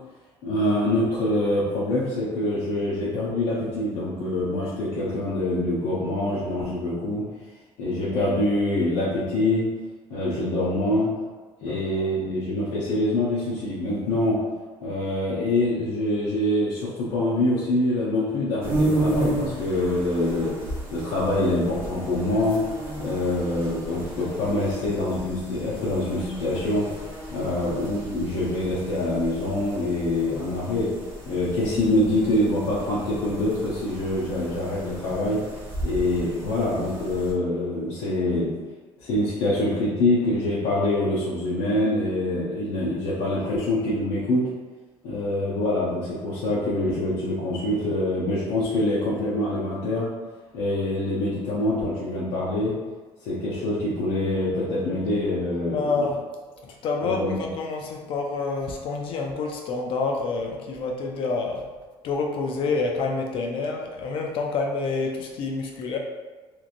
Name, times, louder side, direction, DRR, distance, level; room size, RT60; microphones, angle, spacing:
voice 1, 0.4-7.2 7.8-9.7 10.1-11.1 11.6-14.4 14.8-20.5 20.9-22.6 23.0-26.9 27.3-30.9 31.3-35.4 35.8-38.5 39.0-44.4 45.0-50.1 50.5-52.7 53.2-56.0 57.0-57.4, left 1 dB, 90° left, -9 dB, 0.7 m, -25 dB
voice 2, 11.6-12.1 27.4-27.5 55.7-61.7 62.0-66.0, left 3 dB, 55° left, 1 dB, 0.4 m, -28 dB
sound 1, 18.6-37.3, right 1 dB, 20° right, 0.9 m, -33 dB
2.9 x 2.5 x 2.5 m, 1.3 s
cardioid pair, 135°, 11 cm